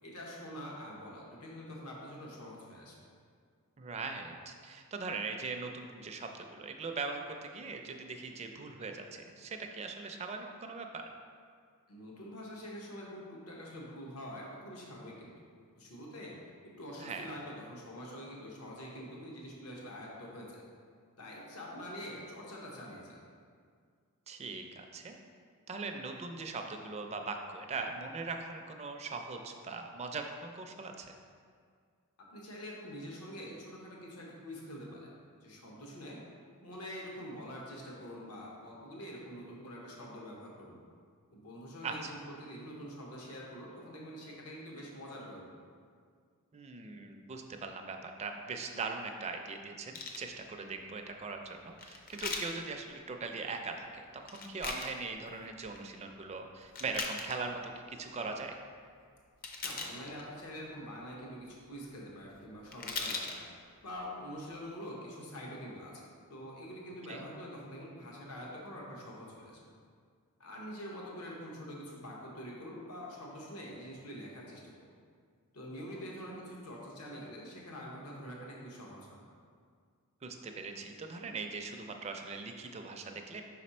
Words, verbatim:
এটা শোনা আর বলা দুটোই কিন্তু তখন আপনার জন্য সহজ হয়ে আসবে। রাইট। তো ধরেন এই যে নতুন যে শব্দগুলো এগুলো ব্যবহার করতে গিয়ে যদি দেখি যে ভুল হয়ে যাচ্ছে, সেটা কি আসলে স্বাভাবিক কোনো ব্যাপার? নতুন ভাষা শেখার সময় কিন্তু টুকটাক আসলে ভুল হওয়া এটা খুবই স্বাভাবিক কিন্তু। শুরুতে একটু অস্বস্তি হ্যাঁ। লাগলেও তখন সময়ের সঙ্গে কিন্তু সহজেই কিন্তু এই জিনিসগুলো আসলে আয়ত্ত হয়ে যায়। তাই চাপ না নিয়ে চর্চাটা চালিয়ে যান। ঠিক আছে। তাহলে নতুন যে শব্দগুলো বা বাক্য এটা মনে রাখার কোনো সহজ বা মজার কোনো কৌশল আছে? আপনি চাইলে এরকম নিজের সঙ্গে ছোটখাটো কিছু একটা কুইজ খেলতে পারেন। যে শব্দ শুনে মনে এরকম বলার চেষ্টা করুন বা গল্পগুলি এরকম নতুন কোনো একটা শব্দ ব্যবহার করুন। বন্ধুর সঙ্গে আচ্ছা। এরকম প্রতিদিন নতুন শব্দ শেয়ার করুন, তখন দেখবেন শেখাটা কিন্তু বেশ মজার হয়ে উঠবে। হুম, বুঝতে পারলাম ব্যাপারটা। বেশ দারুণ একটা আইডিয়া দিয়েছেন। চেষ্টা করে দেখব এটা করার জন্য। কিন্তু কেউ যদি আসলে টোটালি একা থাকে, তখন কি অনলাইনে এই ধরনের যে অনুশীলনগুলো বা এরকম খেলার মতো কি কিছু করা যায়? হ্যাঁ, অনলাইনে আপনি চাইলে এরকম বাংলায় কিন্তু কিছু কুইজ খেলতে পারেন কিংবা শব্দ তালিকা বা অনুশীলনমূলক কিছু সাইটও কিন্তু আছে। তো এগুলি কিন্তু ওকে। ব্যবহার করে তখন দেখবেন ভাষাটা আয়ত্ত করা অনেকটা সহজ হয়ে আসবে। আর নিজের মতো করে এরকম ছোট কিছু বাক্য তৈরি করুন বা শব্দ শুনে এই জিনিসগুলি লেখার চেষ্টা করুন। তো নিয়মিত এই ধরনের কিছু চর্চা চালিয়ে গেলে সেখানে আগ্রহটা ধরে রাখাটা কিন্তু সহজ হয়। বুঝতে পেরেছি। তো ধরেন এই যে শুধুমাত্র আসলে লিখিত ভাষা দেখলে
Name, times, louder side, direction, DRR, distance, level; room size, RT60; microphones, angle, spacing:
voice 1, 0.0-2.9 11.9-15.3 15.8-16.3 16.8-20.6 21.2-23.2 32.3-35.1 35.4-36.2 36.6-40.8 41.3-45.5 59.6-63.4 63.8-69.7 70.4-74.9 75.5-79.2, equal, 75° left, -3 dB, 1.0 m, -45 dB
voice 2, 3.8-11.1 17.0-17.2 24.3-25.2 25.7-31.2 41.8-42.1 46.5-58.6 67.1-67.2 80.2-83.4, right 4 dB, 30° right, 4 dB, 0.4 m, -40 dB
sound 1, 49.9-50.2 51.8-52.5 54.2-54.9 55.5-55.8 56.6-57.4 59.4-60.3 62.4-62.5 62.7-63.4 64.0-64.1, left 4 dB, 40° left, 0.6 m, -39 dB
5.4 x 4.2 x 4.2 m, 2.1 s
head